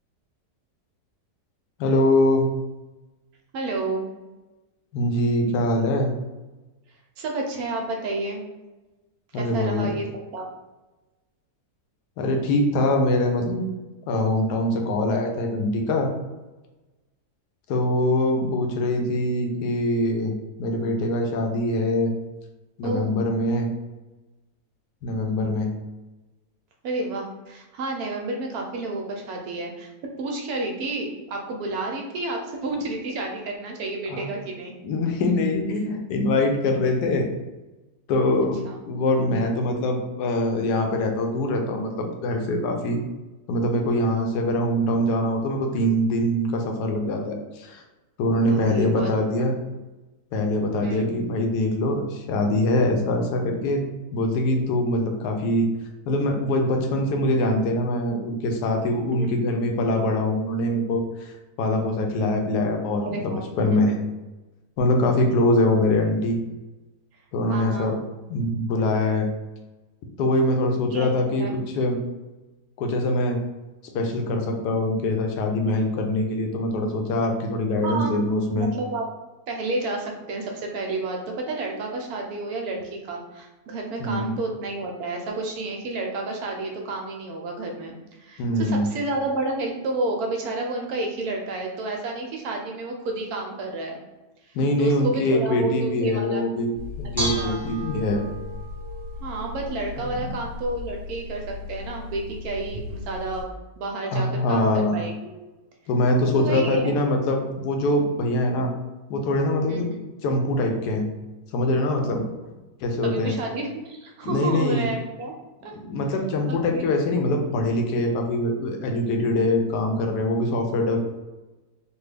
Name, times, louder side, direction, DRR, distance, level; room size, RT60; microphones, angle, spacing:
voice 1, 1.8-2.5 4.9-6.1 9.3-9.9 12.2-13.6 14.1-16.1 17.7-20.3 20.6-22.1 22.8-23.7 25.0-25.7 34.1-34.3 34.8-37.3 38.1-38.6 38.9-43.0 43.5-47.8 48.2-49.5 50.3-53.8 54.1-55.7 56.1-63.9 64.8-66.4 67.3-68.0 68.3-69.3 70.2-72.0 72.8-73.4 73.9-78.7 84.0-84.3 88.4-88.9 94.5-96.7 97.0-98.2 100.1-100.2 104.1-105.0 105.9-108.7 109.1-109.9 110.2-111.0 111.5-112.2 112.8-113.3 114.2-114.9 115.7-121.0, left 1 dB, 80° left, 3 dB, 1.2 m, -23 dB
voice 2, 3.5-4.0 7.2-8.4 9.3-10.1 10.3-10.5 22.8-23.2 26.8-29.9 30.2-34.7 38.6-38.8 48.5-49.1 49.4-49.5 50.8-51.1 59.1-59.4 63.0-64.1 65.6-65.7 67.5-67.9 70.9-71.1 71.4-71.5 77.8-78.1 78.5-79.0 79.5-94.0 94.5-96.4 97.4-97.6 99.2-103.5 103.8-105.3 106.3-106.9 109.7-110.0 113.0-115.3 115.6-115.7 116.5-116.9, right 2 dB, 70° right, 1 dB, 1.0 m, -30 dB
Bell / Dishes pots and pans, 96.8-103.4, left 1 dB, 15° right, 1.2 m, -34 dB
3.2 x 2.2 x 3.2 m, 1.1 s
omnidirectional pair, 1.7 m